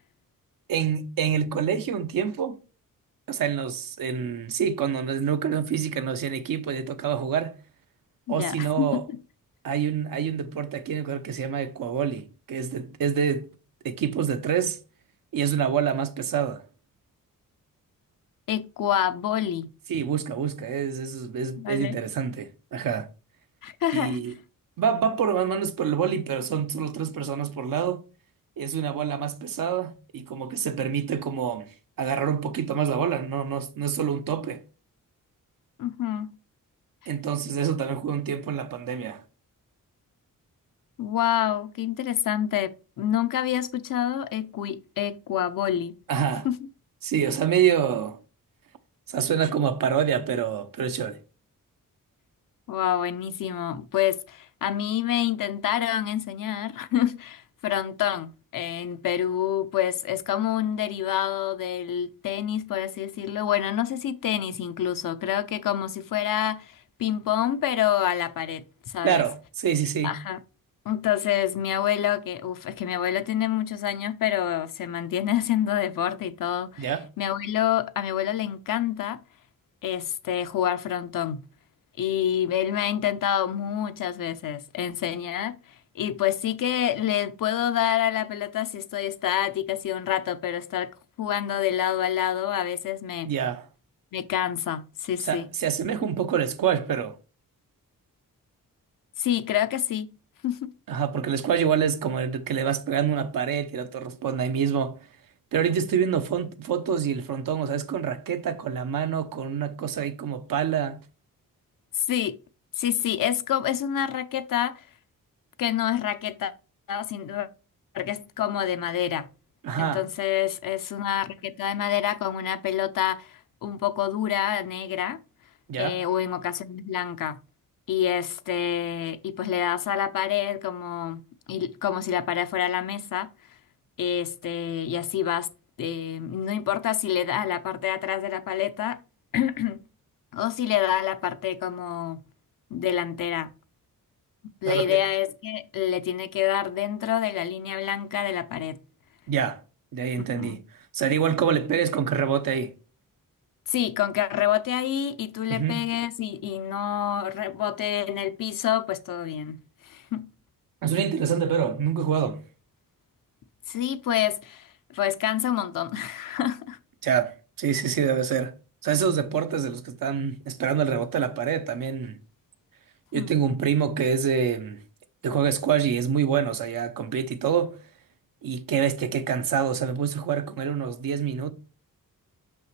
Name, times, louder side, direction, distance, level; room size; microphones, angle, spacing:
voice 1, 0.7-2.6 3.3-7.5 8.3-9.0 9.6-13.5 13.8-14.8 15.3-16.6 19.9-23.1 23.9-24.3 24.8-28.0 28.6-31.7 32.0-34.6 37.1-39.2 46.1-46.5 47.0-48.2 49.1-51.2 69.0-70.1 76.8-77.0 93.3-93.7 95.2-97.2 100.9-105.0 105.5-111.0 119.6-120.0 125.7-126.0 144.7-145.0 149.3-149.6 149.9-150.6 150.9-152.7 155.5-155.8 160.8-162.4 167.0-168.6 168.8-172.2 173.1-174.8 175.2-177.8 178.4-181.5, right 8 dB, 75° right, 0.8 m, -26 dB
voice 2, 8.3-9.0 18.5-19.7 21.6-22.0 23.6-24.2 35.8-36.3 41.0-46.0 46.4-46.6 52.7-66.7 67.0-68.6 68.9-69.2 70.0-70.4 70.9-76.9 77.2-79.2 79.8-81.4 82.0-85.6 86.0-90.9 91.2-93.3 94.1-95.5 99.2-100.1 100.4-100.7 112.0-112.4 112.8-114.8 115.6-116.5 116.9-117.5 117.9-119.3 119.8-125.2 125.8-127.4 127.9-131.2 131.5-133.3 134.0-135.5 135.8-139.0 139.3-139.8 140.3-142.2 142.7-143.5 144.4-148.8 150.2-150.6 153.7-159.6 159.8-160.3 163.7-166.8 173.1-173.4, left 10 dB, 70° left, 0.6 m, -27 dB
5.7 x 5.4 x 3.2 m
cardioid pair, 85°, 34 cm